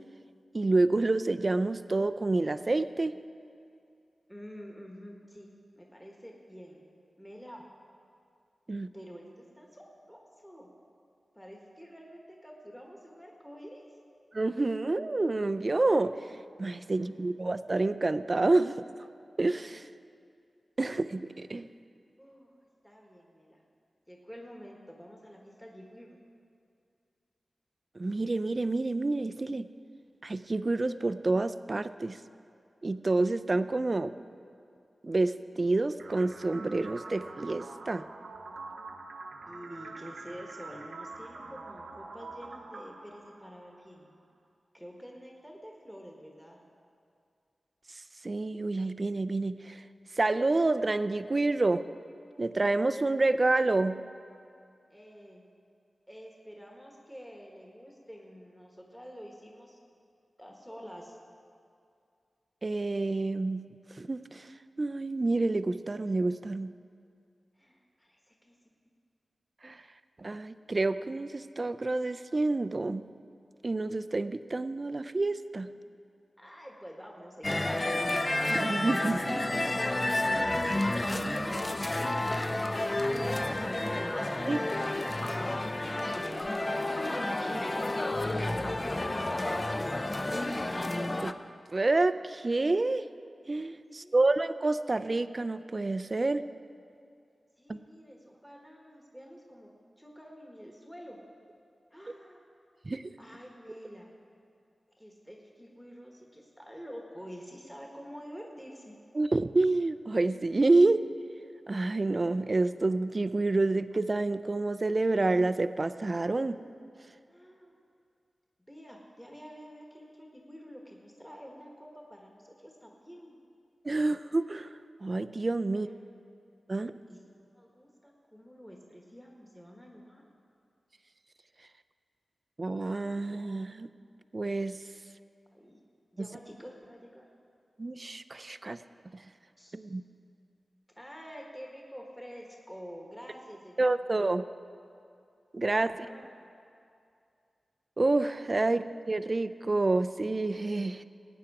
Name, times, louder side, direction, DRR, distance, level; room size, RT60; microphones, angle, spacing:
voice 1, 0.5-3.1 8.7-8.9 14.3-16.1 16.6-18.9 19.4-19.9 20.8-21.7 28.0-29.7 30.2-32.2 32.8-34.1 35.0-38.0 48.2-49.8 50.2-51.8 52.4-54.0 62.6-63.7 64.0-64.5 64.8-66.7 69.6-69.8 70.2-73.1 73.6-75.7 78.5-79.5 80.3-80.6 81.1-81.7 84.5-84.6 87.4-87.6 91.2-91.4 91.7-93.1 93.5-96.4 97.7-97.8 102.8-103.1 109.1-111.1 111.7-116.6 123.8-124.7 125.0-125.9 126.7-127.0 132.6-133.9 134.3-134.8 136.2-136.3 137.8-138.8 139.7-140.0 143.8-144.4 145.5-146.1 148.0-151.0, right 2 dB, 35° right, 13 dB, 0.4 m, -28 dB
voice 2, 4.3-5.5 5.8-6.8 7.2-7.6 8.9-10.7 11.3-13.9 16.9-17.2 22.2-22.5 22.8-23.6 24.1-26.2 39.4-44.1 44.7-46.6 54.9-55.4 56.1-59.8 60.4-61.2 67.6-68.6 76.4-77.9 83.8-84.2 85.6-86.4 87.4-88.5 89.2-90.0 93.9-94.2 97.6-99.7 100.0-101.2 101.9-102.4 103.2-104.1 105.0-109.0 117.3-117.8 118.7-123.3 125.7-125.9 126.7-130.2 135.5-135.8 136.1-137.2 139.6-139.7 141.0-143.8 144.2-144.6 145.7-146.5, equal, 5° left, 0 dB, 1.4 m, -48 dB
sound 1, 36.0-44.0, right 3 dB, 90° right, 1.0 m, -45 dB
sound 2, 77.4-91.3, left 1 dB, 25° left, 0.5 m, -30 dB
18.5 x 9.1 x 4.8 m, 2.4 s
wide cardioid pair, 110°, 0 cm